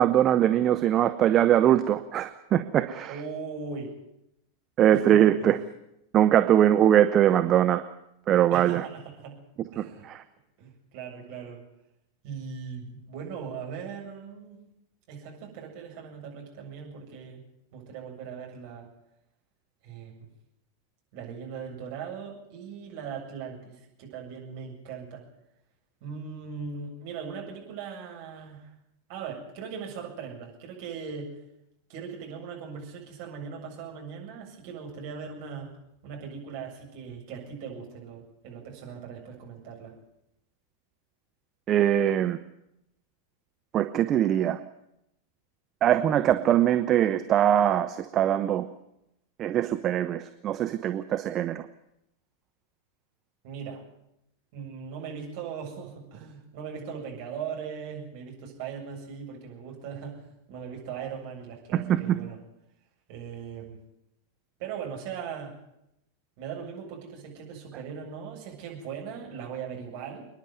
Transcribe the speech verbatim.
McDonald's de niños, sino hasta ya de adulto. Uy. Es triste. Nunca tuve un juguete de McDonald's, pero vaya. Claro, claro. Y bueno, a ver. Exacto, espérate, déjame anotarlo aquí también porque me gustaría volver a ver la, eh, la leyenda del Dorado y la de Atlantis, que también me encanta. Mm, mira, alguna película. A ver, creo que me sorprenda. Creo que quiero que tengamos una conversación quizás mañana o pasado mañana, así que me gustaría ver una, una película así que, que a ti te guste en lo, en lo personal para después comentarla. Eh, pues, ¿qué te diría? Ah, es una que actualmente está, se está dando, es de superhéroes. No sé si te gusta ese género. Mira, mm, no me he visto, no me he visto Los Vengadores, me he visto Spider-Man, sí, porque me gusta, no me he visto Iron Man y las clásicas, y bueno. eh, pero bueno, o sea, me da lo mismo un poquito si es que es de superhéroe o no, si es que es buena, la voy a ver igual.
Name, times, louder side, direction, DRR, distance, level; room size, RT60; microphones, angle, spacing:
voice 1, 0.0-3.2 4.8-5.6 6.1-7.8 8.3-8.9 9.8-10.2 41.7-42.4 43.7-44.6 45.8-48.7 49.4-51.7 61.7-62.2, right 11 dB, 30° right, 8 dB, 1.0 m, -22 dB
voice 2, 3.1-3.9 4.9-5.5 8.5-9.4 9.7-10.1 10.6-11.6 12.2-14.6 15.1-17.4 17.7-18.9 19.8-20.3 21.1-25.2 26.0-28.7 29.1-31.3 31.9-35.7 36.0-40.0 53.4-53.8 54.5-62.4 63.1-63.8 64.6-65.5 66.4-70.2, right 6 dB, 45° right, 0 dB, 7.4 m, -39 dB
28.0 x 10.5 x 9.5 m, 0.84 s
figure-of-eight pair, 90°, 0 cm